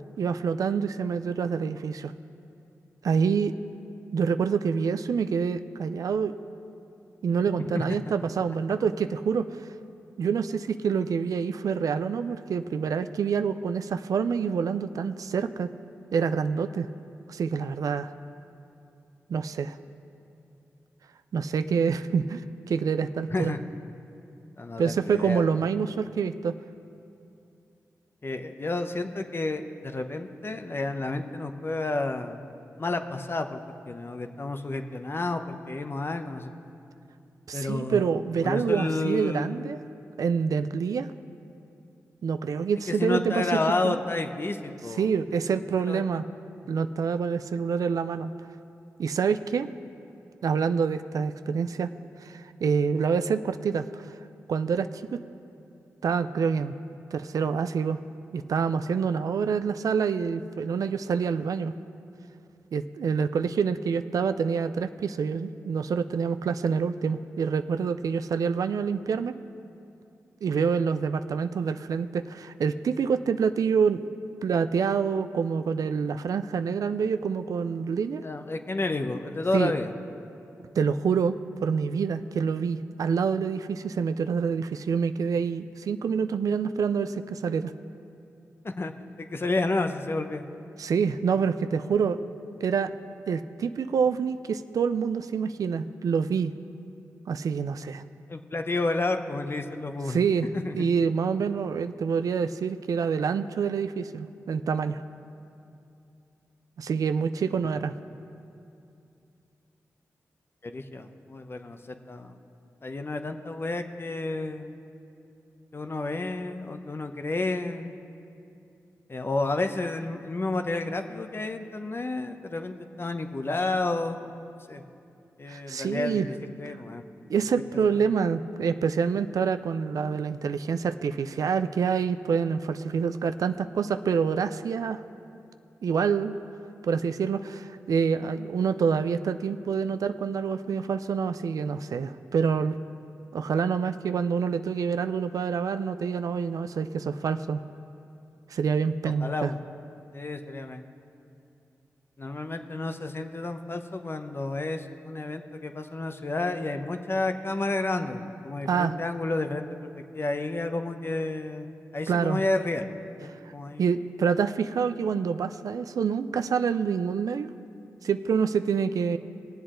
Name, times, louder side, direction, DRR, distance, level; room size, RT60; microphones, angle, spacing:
voice 1, 0.2-2.1 3.0-3.5 4.1-6.3 7.2-9.6 10.2-15.7 16.1-16.9 17.3-18.1 19.3-19.8 21.3-22.4 22.7-23.5 24.8-26.6 37.5-39.8 40.2-41.1 42.2-44.0 45.0-46.3 46.7-48.3 49.0-49.7 50.4-51.9 52.2-54.1 54.5-55.2 56.0-56.7 57.1-58.0 58.3-61.7 62.7-69.3 70.4-74.1 74.4-78.2 79.5-79.7 80.8-81.4 81.6-87.7 90.8-92.2 92.6-92.9 93.3-96.5 97.3-98.0 100.1-100.5 100.7-105.0 106.8-107.9 125.5-126.3 126.6-126.7 127.3-135.0 135.8-136.4 136.8-142.8 143.3-147.6 148.5-149.5 158.7-159.0 162.1-162.4 163.8-167.5 168.0-169.2, right 6 dB, 75° right, 11 dB, 0.4 m, -27 dB
voice 2, 7.6-8.1 23.3-23.6 24.6-25.4 28.2-32.4 32.8-33.6 33.9-36.5 37.5-38.1 38.4-39.7 42.9-45.1 45.5-45.6 45.9-46.2 78.2-79.9 88.6-88.9 89.2-90.4 92.2-92.3 98.3-100.2 100.5-100.8 110.6-112.4 112.8-114.8 115.7-117.9 119.1-124.3 124.7-124.8 125.4-127.0 127.9-128.0 149.2-149.6 150.1-150.8 152.2-162.9 163.2-163.9, left 2 dB, 40° left, 7 dB, 0.8 m, -31 dB
19.5 x 8.0 x 3.8 m, 2.6 s
cardioid pair, 45°, 6 cm